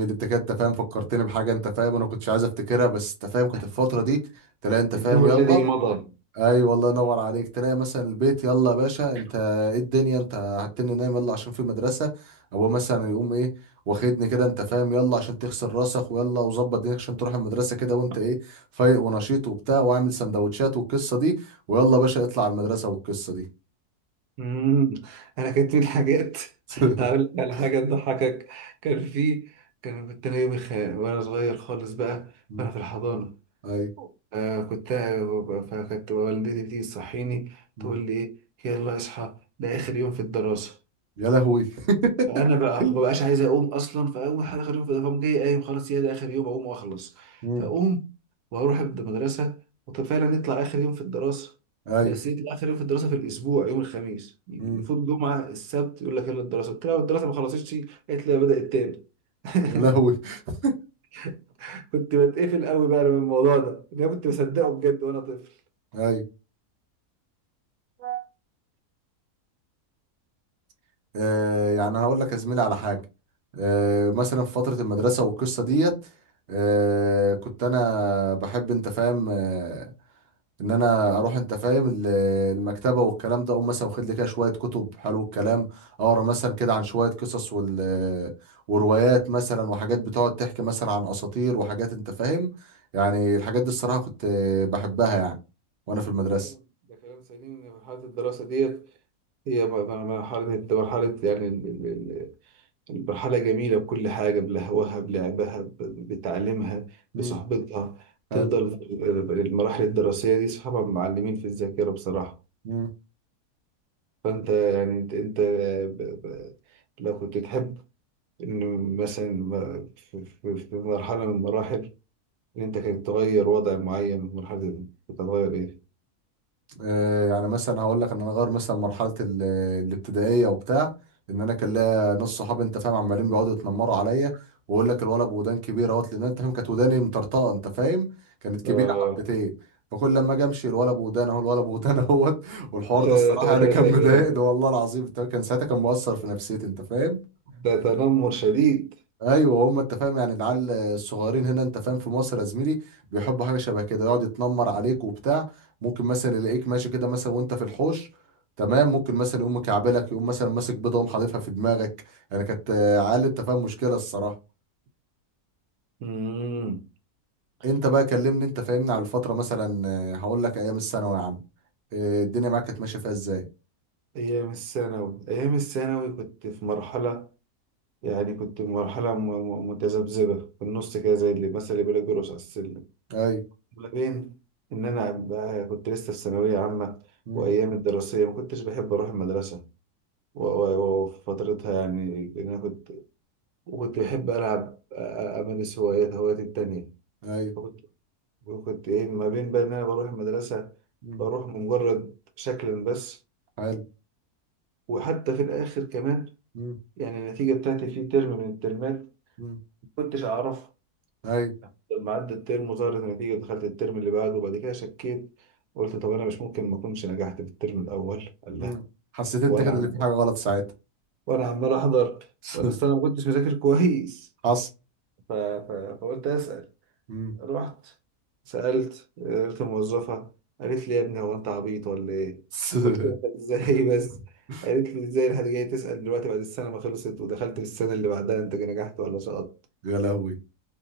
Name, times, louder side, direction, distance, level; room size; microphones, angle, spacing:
voice 1, 0.0-4.2 4.6-5.6 6.4-12.1 12.5-13.5 13.9-18.4 18.8-21.4 21.7-23.4 26.7-27.0 32.5-32.7 33.6-33.9 37.8-37.9 41.2-42.3 42.8-43.0 47.4-47.7 51.9-52.1 54.6-54.8 59.7-60.7 65.9-66.2 71.1-73.0 73.5-75.9 76.5-79.9 80.6-85.7 86.0-88.3 88.7-92.5 92.9-95.3 95.9-96.5 107.1-107.4 108.3-108.5 112.6-112.9 126.8-130.9 131.3-134.3 134.7-138.1 138.4-138.9 139.3-139.5 140.0-143.1 143.4-147.2 149.2-152.8 153.1-155.5 155.8-158.1 158.6-161.9 162.3-164.3 167.6-171.4 171.9-173.4 183.1-183.4 187.3-187.4 197.2-197.5 201.1-201.2 203.6-203.8 206.6-206.8 209.4-209.6 211.2-211.5 218.6-218.8 219.1-220.6 222.5-222.7 224.4-224.7 227.1-227.3 232.6-233.1 234.5-234.7 239.8-240.3, right 2 dB, 50° right, 0.9 m, -24 dB
voice 2, 4.9-6.0 24.4-29.6 29.8-32.3 32.6-33.3 34.0-38.4 38.6-39.3 39.6-40.8 42.3-48.1 48.5-49.6 49.9-51.5 52.0-59.0 59.4-59.9 61.1-65.5 68.0-68.2 96.4-96.5 97.0-98.8 99.5-102.3 102.9-106.9 107.1-108.0 108.3-112.3 114.2-116.5 117.0-117.8 118.4-121.9 122.6-125.8 138.6-139.2 142.9-144.4 147.6-148.9 166.0-166.8 174.1-177.3 178.0-182.8 183.8-184.4 184.7-187.0 187.3-189.6 190.3-193.0 193.7-196.9 197.6-197.7 198.5-200.7 201.2-203.2 204.9-206.3 207.0-209.1 210.0-210.7 211.9-215.3 215.8-218.8 219.5-219.9 221.3-222.2 222.5-224.3 225.3-226.7 227.4-227.9 228.5-230.3 230.6-232.4 232.8-234.2 234.6-239.5, right 5 dB, 80° right, 1.1 m, -26 dB
2.8 x 2.6 x 3.8 m
omnidirectional pair, 1.6 m